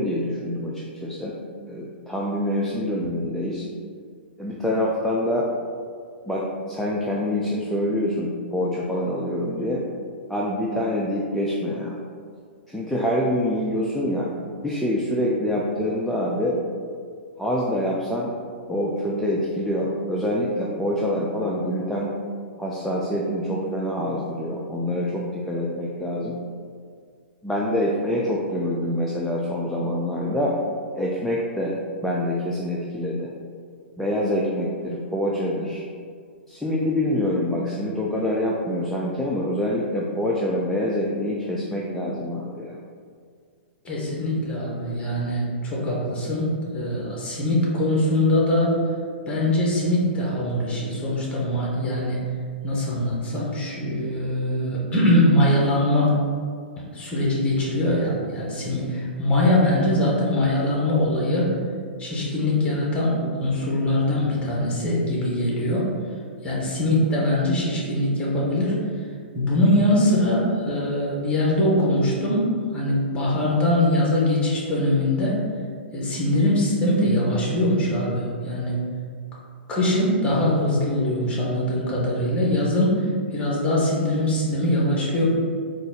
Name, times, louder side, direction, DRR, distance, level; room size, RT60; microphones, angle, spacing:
voice 1, 0.0-1.3 1.7-3.7 4.4-5.5 6.2-9.8 10.3-12.0 12.7-14.3 14.6-16.6 17.4-18.3 18.7-22.1 22.6-26.4 27.4-30.6 31.0-31.8 32.0-33.3 34.0-35.8 36.5-42.8, left 1 dB, 5° left, -5 dB, 0.4 m, -25 dB
voice 2, 43.8-48.7 49.3-52.2 52.6-56.2 56.9-61.5 62.0-65.8 66.4-68.8 69.3-75.4 75.9-78.8 79.7-83.1 83.3-85.2, left 1 dB, 20° left, -5 dB, 1.2 m, -22 dB
3.8 x 2.4 x 3.9 m, 2.1 s
figure-of-eight pair, 115°, 6 cm